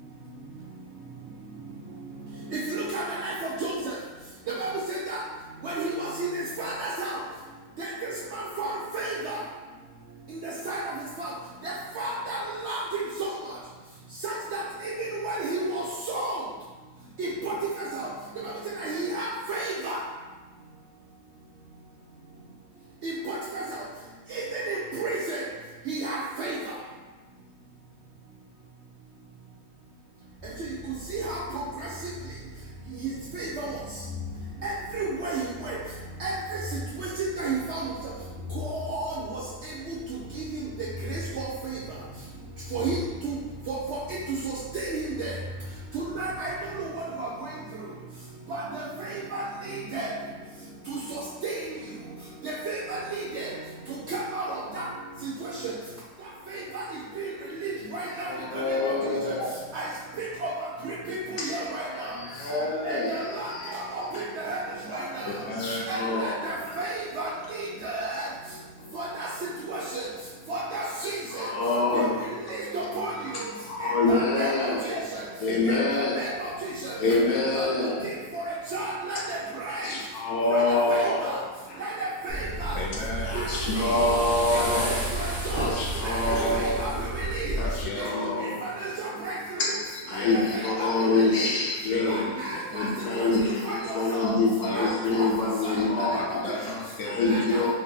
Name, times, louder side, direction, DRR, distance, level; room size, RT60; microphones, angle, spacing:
voice 1, 2.5-3.9 4.6-5.2 5.6-7.2 7.8-9.4 10.4-10.8 11.2-11.3 11.6-13.3 14.2-16.4 17.2-18.1 18.4-20.0 23.0-23.6 24.3-25.4 25.9-26.6 30.6-30.7 31.1-31.6 33.0-33.7 34.6-35.8 36.2-36.3 37.0-37.9 38.5-39.1 39.6-39.7 40.3-40.4 41.0-41.8 42.7-43.0 43.2-43.4 43.7-44.2 44.4-45.3 45.9-47.3 48.5-50.1 50.9-51.6 52.4-53.5 54.1-54.8 55.2-55.7 56.7-56.8 57.1-57.3 57.6-58.8 59.2-59.3 59.7-59.9 60.2-60.5 60.8-62.1 62.8-64.6 64.9-65.3 65.9-68.3 68.9-69.3 69.7-70.1 70.5-71.5 71.9-73.5 73.8-75.2 75.7-76.9 77.5-77.7 78.0-79.9 80.5-81.4 81.8-82.8 83.3-83.5 83.7-83.9 84.5-84.7 85.1-85.7 86.0-87.5 88.0-88.1 88.6-89.8 90.1-90.9 91.2-91.5 92.1-93.8 94.1-94.3 94.7-95.3 95.6-96.2 97.3-97.7, right 2 dB, 70° right, -6 dB, 0.6 m, -32 dB
sound 1, 30.3-47.2, left 2 dB, 10° left, 0.7 m, -42 dB
voice 2, 58.2-59.6 61.4-61.7 61.9-63.8 64.1-64.2 65.6-66.4 71.0-72.1 73.6-75.0 75.4-76.4 77.0-78.1 79.7-81.4 81.7-81.8 83.2-85.0 85.5-87.0 87.4-88.7 89.6-92.3 92.7-96.4 97.0-97.7, left 2 dB, 85° left, -3 dB, 1.3 m, -26 dB
voice 3, 65.3-66.1 75.4-76.0 77.0-77.5 82.7-83.4 84.5-85.0 86.2-86.9 87.8-88.5 90.1-90.3 90.7-90.8 91.8-92.6 94.6-95.3 96.1-97.7, left 2 dB, 65° left, -2 dB, 0.9 m, -35 dB
softer curtain brush, 82.3-87.8, right 1 dB, 30° right, 1.0 m, -32 dB
2.9 x 2.6 x 3.8 m, 1.3 s
omnidirectional pair, 1.6 m